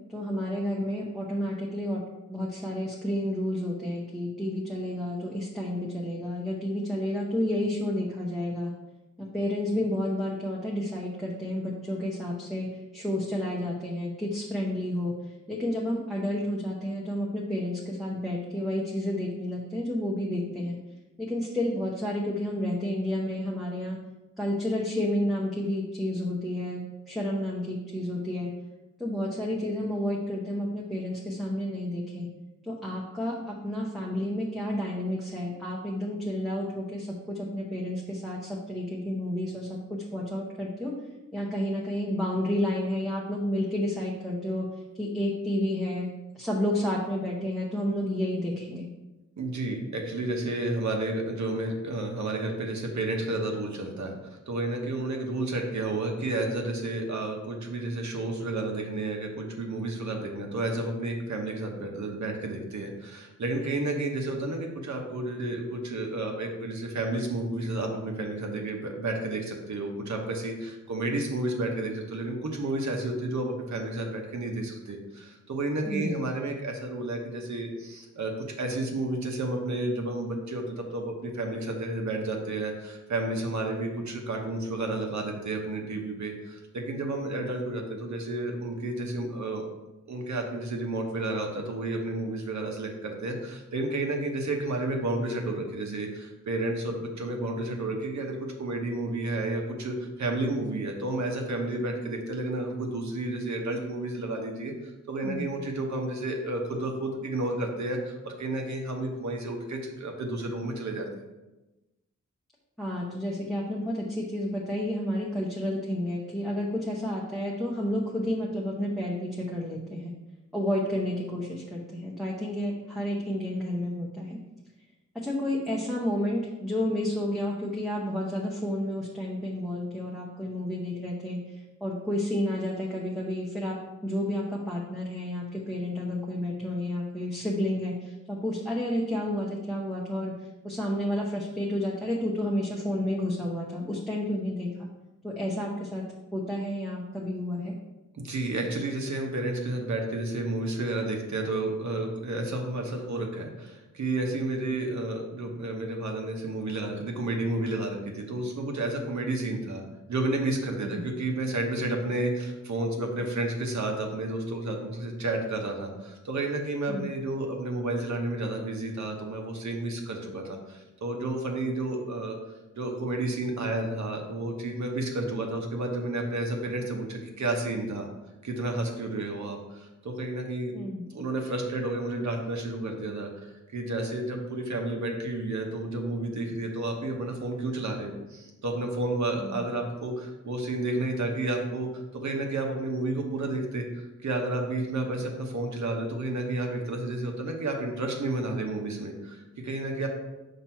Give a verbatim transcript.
तो हमारे घर में ऑटोमैटिकली ऑट बहुत सारे स्क्रीन रूल्स होते हैं कि टीवी चलेगा तो इस टाइम पे चलेगा, या टीवी चलेगा तो यही शो देखा जाएगा। या पेरेंट्स भी बहुत बार क्या होता है डिसाइड करते हैं बच्चों के हिसाब से शोज़ चलाए जाते हैं, किड्स फ्रेंडली हो। लेकिन जब हम अडल्ट हो जाते हैं तो हम अपने पेरेंट्स के साथ बैठ के वही चीज़ें देखने लगते हैं जो वो भी देखते हैं। लेकिन स्टिल बहुत सारे, क्योंकि हम रहते हैं इंडिया में, हमारे यहाँ कल्चरल शेमिंग नाम की भी एक चीज़ होती है, शर्म नाम की एक चीज़ होती है। तो बहुत सारी चीज़ें हम अवॉइड करते हैं, हम अपने पेरेंट्स के सामने नहीं देखें। तो आपका अपना फैमिली में क्या डायनामिक्स है? आप एकदम चिल्ड आउट होके सब कुछ अपने पेरेंट्स के साथ सब तरीके की मूवीज़ और सब कुछ वॉच आउट करते हो? या कहीं न कहीं एक बाउंड्री लाइन है, या आप लोग मिल के डिसाइड करते हो कि एक टीवी है, सब लोग साथ में बैठे हैं तो हम लोग यही देखेंगे? जी, एक्चुअली जैसे हमारे घ जो में अ, हमारे घर पे जैसे पेरेंट्स का ज़्यादा रूल चलता है। तो कहीं न कहीं उन्होंने एक रूल सेट किया हुआ है कि एज़ अ जैसे अ, कुछ भी जैसे शोज़ वगैरह देखने हैं या कुछ भी मूवीज़ वगैरह देखना है, तो ऐज़ हम अपनी एक फैमिली के साथ बैठ बैठ के देखते हैं। लेकिन कहीं न कहीं जैसे होता है ना कि कुछ आपको जैसे कुछ अ, आप एक जैसे फैमिलीज़ मूवीज़ आप अपनी फैमिली के साथ देके ब बैठ के देख सकते हो। कुछ आप ऐसी कॉमेडीज़ मूवीज़ बैठ के देख सकते हो, लेकिन कुछ मूवीज़ ऐसी होती है जो आप अपनी फैमिली के साथ बैठ के नहीं देख सकते। तो कहीं न कहीं हमारे में एक ऐसा रूल है कि जैसे अ, कुछ ऐसी मूवी जैसे हम अपने जब हम बच्चे होते हैं तब तो आप अपनी फैमिली के साथ जैसे बैठ जाते हैं। फैमिलीज़ हमारे भी कुछ कार्टून्स वगैरह लगा देते हैं अपने टीवी पे। लेकिन जब हम एडल्ट हो जाते हैं तो जैसे उनकी जैसे अ, उनके हाथ में जैसे रिमोट वगैरह होता है तो वही अपनी मूवीज़ वगैरह सेलेक्ट करते हैं। लेकिन कहीं न कहीं जैसे एक हमारे में एक बाउंड्री सेट हो रखी है, जैसे पेरेंट्स और बच्चों में एक बाउंड्री सेट हो रखी है कि अगर कुछ कॉमेडी मूवी है या कुछ फैमिली मूवी है तो हम एज़ अ फैमिली बैठ के देखते हैं। लेकिन अगर कोई दूसरी जैसे एडल्ट मूवीज़ लगा दीजिए तो कहीं न कहीं हुँ। उन चीज़ों को हम जैसे अ, खुद ब खुद इग्नोर करते हैं और कहीं न कहीं हम एक वहीं से उठ के च अपने दूसरे रूम में चले जाते हैं। हाँ, तो जैसे कि आपने बहुत अच्छी चीज़ बताई, ये हमारी कल्चरल थिंग है कि अगर कुछ ऐसा आता है तो हम लोग खुद ही मतलब अपने पैर पीछे कर लेते हैं, अवॉइड करने की कोशिश करते हैं। तो आई थिंक ये हर एक इंडियन घर में होता है। अच्छा, कोई ऐसा मोमेंट जो मिस हो गया हो क्योंकि आप बहुत ज़्यादा फ़ोन में उस टाइम पे इन्वॉल्व थे और आप कोई मूवी देख रहे थे और कोई सीन आ जाता है कभी-कभी, फिर आप जो भी आपका पार्टनर है या आपके पेरेंट अगर कोई बैठे हुए हैं या कोई सिबलिंग है, तो आप पूछते अरे! अरे! क्या हुआ था, क्या हुआ था? और वो सामने वाला फ्रस्ट्रेट हो जाता है, अरे! तू तो हमेशा फ़ोन में ही घुसा हुआ था, उस टाइम क्यों नहीं देखा? तो ऐसा आपके साथ होता है या कभी हुआ है? जी, एक्चुअली जैसे हम पेरेंट्स के साथ बैठ के जैसे मूवीज़ वगैरह देखते हैं तो अ, ऐसा हमारे साथ हो रखा है कि ऐसे ही मेरे अ, जो अ, मेरे फादर ने ऐसे मूवी लगा रखी थी, कॉमेडी मूवी लगा रखी थी, तो उसमें कुछ ऐसा कॉमेडी सीन था जो मैंने मिस कर दिया था, क्योंकि मैं साइड बाय साइड अपने फ़ोन्स में अपने फ्रेंड्स के साथ, अपने दोस्तों के साथ उनसे चैट कर रहा था। तो कहीं न कहीं मैं हुँ, अपनी जो अपने मोबाइल चलाने में ज़्यादा बिज़ी था, तो मैं वो सीन मिस कर चुका था। तो जो फ़नी जो अ, जो कॉमेडी सीन आया था, वो चीज़ मैं मिस कर चुका था। उसके बाद जब मैंने अपने एज़ अ पेरेंट्स से पूछा कि क्या सीन था? कितना हँस क्यों रहे हो आप? तो कहीं न कहीं हुँ, उन्होंने फ्रस्ट्रेट हो के मुझे डाँटना शुरू कर दिया था कि जैसे जब पूरी फैमिली बैठी हुई है, तो जब मूवी देख रही है, तो आप ही अपना फ़ोन क्यों चला रहे हो? तो अपना फ़ोन व हुँ, अगर आपको वो सीन देखना ही था कि आपको, तो कहीं न कहीं आप अपनी मूवी को पूरा देखते, कि अगर आप बीच में आप ऐसे अपना फ़ोन चला रहे हो, तो कहीं न कहीं आप एक तरह से जैसे होता है ना कि आप इंटरेस्ट नहीं बना रहे मूवीज़ में, कि कहीं न कहीं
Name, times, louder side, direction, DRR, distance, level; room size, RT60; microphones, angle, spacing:
voice 1, 0.1-2.0 2.3-8.7 9.2-20.8 21.2-24.0 24.4-28.5 29.0-32.3 32.7-40.9 41.3-44.7 44.9-46.1 46.3-48.9 75.9-76.2 105.2-105.5 112.8-120.1 120.5-124.4 125.1-133.8 134.0-144.9 145.2-146.0 146.3-147.7 160.8-161.0 166.9-167.1 180.7-181.0 189.4-189.6, left 1 dB, ahead, -5 dB, 0.8 m, -31 dB
voice 2, 49.4-78.3 78.6-89.7 90.1-104.7 105.1-111.1 148.1-172.4 172.8-178.1 178.4-180.7 181.1-200.1, right 2 dB, 70° right, 2 dB, 1.0 m, -31 dB
5.9 x 2.9 x 5.6 m, 1.1 s
wide cardioid pair, 130°, 30 cm